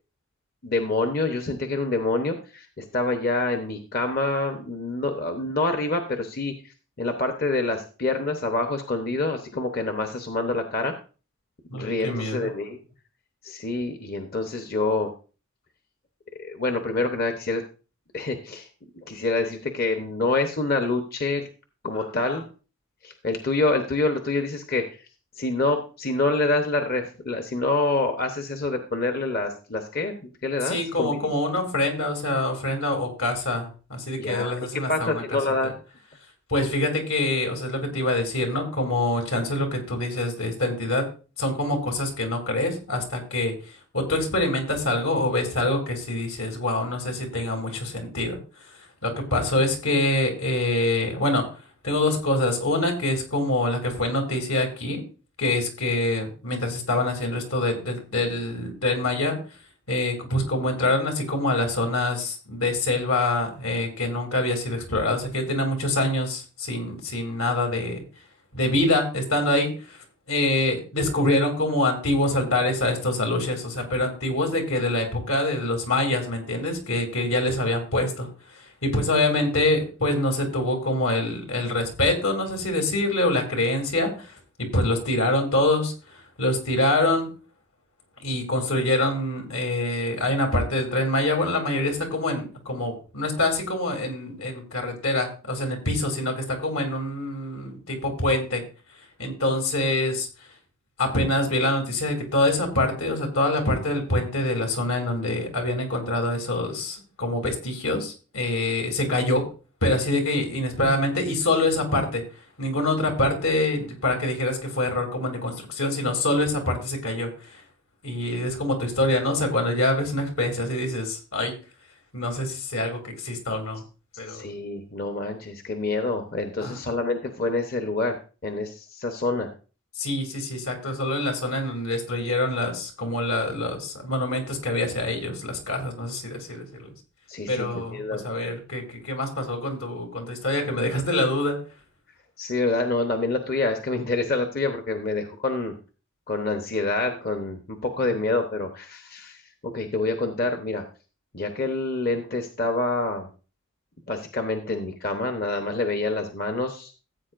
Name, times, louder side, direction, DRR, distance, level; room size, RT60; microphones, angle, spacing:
voice 1, 0.6-10.9 11.7-12.8 13.4-15.1 16.4-17.6 18.1-18.7 18.9-21.5 21.8-22.4 23.0-25.0 25.4-31.3 34.2-35.7 124.3-128.2 128.4-129.5 137.3-138.2 142.4-145.8 146.3-149.4 149.7-150.8 151.3-153.3 154.1-156.9, left 2 dB, 45° left, 5 dB, 0.8 m, -27 dB
voice 2, 11.7-12.5 22.2-22.4 30.6-35.2 35.6-35.7 36.5-41.0 41.4-48.4 48.7-51.4 51.8-55.0 55.4-59.4 59.9-68.0 68.5-70.0 70.3-84.4 84.7-87.3 88.2-98.6 99.2-100.3 101.0-109.4 109.8-112.2 112.6-117.6 118.0-121.5 122.1-123.8 124.2-124.5 126.6-126.8 129.9-136.9 137.5-141.6, left 1 dB, 85° left, 4 dB, 2.8 m, -25 dB
14.5 x 8.3 x 2.5 m, 0.34 s
head